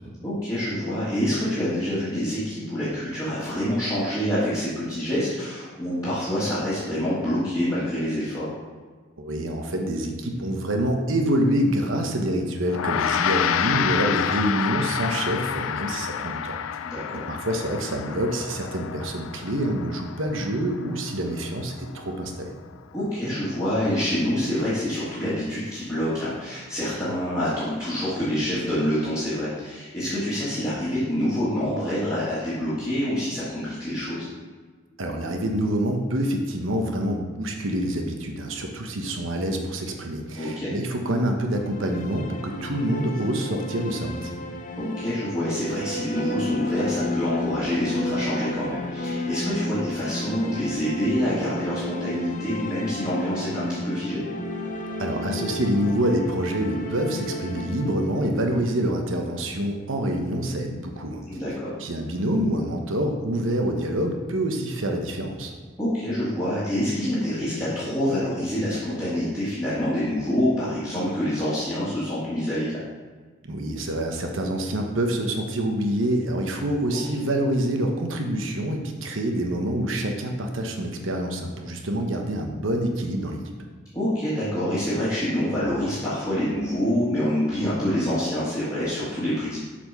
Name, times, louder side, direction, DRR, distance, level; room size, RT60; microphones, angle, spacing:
voice 1, 0.2-8.5 16.8-17.2 22.9-34.3 40.3-40.7 44.8-54.2 61.3-61.7 65.8-72.7 76.9-77.0 83.9-89.6, equal, 15° left, -13 dB, 2.0 m, -26 dB
voice 2, 9.2-16.5 17.3-22.5 35.0-44.4 55.0-61.4 61.8-65.5 73.4-83.4, right 1 dB, 80° right, 3 dB, 1.1 m, -26 dB
Gong, 12.7-22.2, left 8 dB, 90° left, 0.3 m, -29 dB
sound 1, 41.5-59.5, left 1 dB, 40° left, 0.6 m, -32 dB
7.5 x 4.4 x 5.5 m, 1.5 s
head